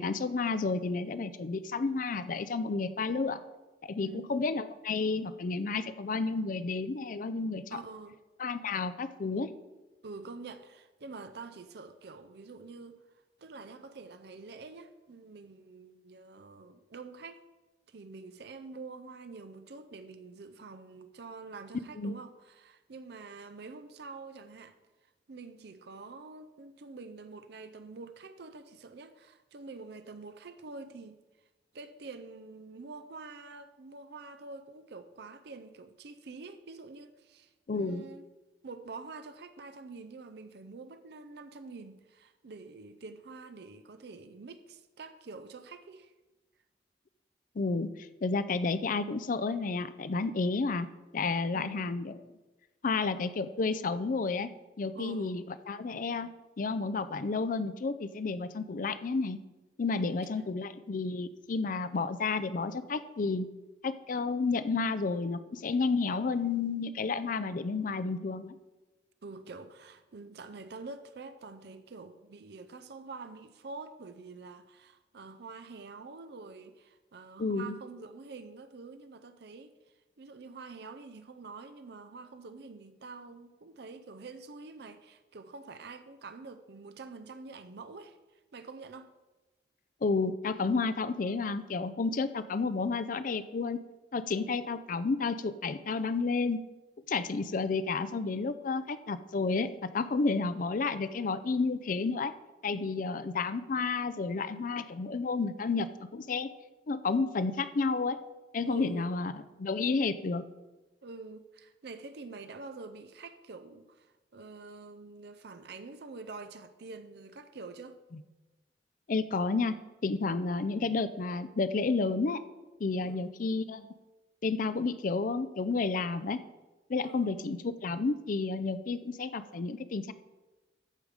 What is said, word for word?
bán số hoa rồi thì mình sẽ phải chuẩn bị sẵn hoa dạy cho mọi người qua lựa, tại vì cũng không biết là hôm nay hoặc là ngày mai sẽ có bao nhiêu người đến hay bao nhiêu người chọn ừ. hoa đào các thứ ấy. Ừ, công nhận. Nhưng mà tao chỉ sợ kiểu ví dụ như tức là nhá, có thể là ngày lễ nhá, mình đông khách thì mình sẽ mua hoa nhiều một chút để mình dự phòng cho làm cho khách đúng không? Nhưng mà mấy hôm sau chẳng hạn mình chỉ có trung bình là một ngày tầm một khách thôi, tao chỉ sợ nhá, trung bình một ngày tầm một khách thôi thì cái tiền mua hoa mua hoa thôi cũng kiểu quá tiền kiểu chi phí ấy. Ví dụ như ừ. một bó hoa cho khách ba trăm nghìn nhưng mà mình phải mua mất năm trăm nghìn để tiền hoa để có thể mix các kiểu cho khách ấy. Ừ, thực ra cái đấy thì ai cũng sợ ấy mày ạ, tại bán ế mà, là loại hàng kiểu hoa là cái kiểu tươi sống rồi ấy, nhiều khi ừ. thì bọn tao sẽ nếu mà muốn bảo quản lâu hơn một chút thì sẽ để vào trong tủ lạnh nhé này, nhưng mà để vào trong tủ lạnh thì khi mà bỏ ra để bó cho khách thì khách uh, nhận hoa rồi nó cũng sẽ nhanh héo hơn những cái loại hoa mà để bên ngoài bình thường ấy. Ừ, kiểu dạo này tao lướt thread toàn thấy kiểu bị các số hoa bị phốt bởi vì là uh, hoa héo rồi uh, ừ. hoa không giống hình các thứ, nhưng mà tao thấy ví dụ như hoa héo thì, thì không nói, nhưng mà hoa không giống hình thì tao cũng thấy kiểu hên xui ấy mày, kiểu không phải ai cũng cắm được một trăm phần trăm như ảnh mẫu ấy, mày công nhận không? Ừ, tao cắm hoa tao cũng thế mà, kiểu hôm trước tao cắm một bó hoa rõ đẹp luôn, tao chính tay tao cắm, tao chụp ảnh tao đăng lên cũng chả chỉnh sửa gì cả, xong đến lúc uh, khách đặt rồi ấy và tao không thể nào bó lại được cái bó y như thế nữa ấy, tại vì uh, dáng hoa rồi loại hoa của mỗi hôm mà tao nhập nó cũng sẽ có một phần khác nhau ấy, nên không thể nào mà giống y hệt được. Ừ, này thế thì mày đã bao giờ bị khách kiểu uh, phản ánh xong rồi đòi trả tiền rồi các kiểu chưa? Ê, có nha, thỉnh thoảng uh, những cái đợt mà đợt lễ lớn ấy thì uh, nhiều khi uh, bên tao cũng bị thiếu thiếu người làm ấy, với lại không được chỉnh chu lắm thì uh, nhiều khi cũng sẽ gặp phải những cái tình trạng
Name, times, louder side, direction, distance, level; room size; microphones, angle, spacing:
voice 1, 0.0-3.4 3.8-7.8 8.4-9.5 22.0-22.2 37.7-38.1 47.6-47.9 48.2-50.9 51.1-52.1 52.8-54.5 54.8-56.3 56.6-59.4 59.8-63.5 63.8-68.5 77.4-77.8 90.0-93.8 94.1-96.6 97.1-102.3 102.6-106.5 106.9-108.2 108.5-110.4 119.1-119.7 120.0-122.4 122.8-123.9 124.4-126.4 126.9-130.1, left 4 dB, 50° left, 0.5 m, -31 dB
voice 2, 4.0-4.3 7.7-8.2 10.0-13.0 13.4-17.4 17.9-31.2 31.7-38.3 38.6-46.1 51.5-52.0 54.9-55.4 60.0-60.3 69.2-79.8 80.2-89.1 108.7-109.1 111.0-118.0 123.0-123.3 127.0-127.3, right 3 dB, 65° right, 0.5 m, -47 dB
14.0 x 5.2 x 4.9 m
head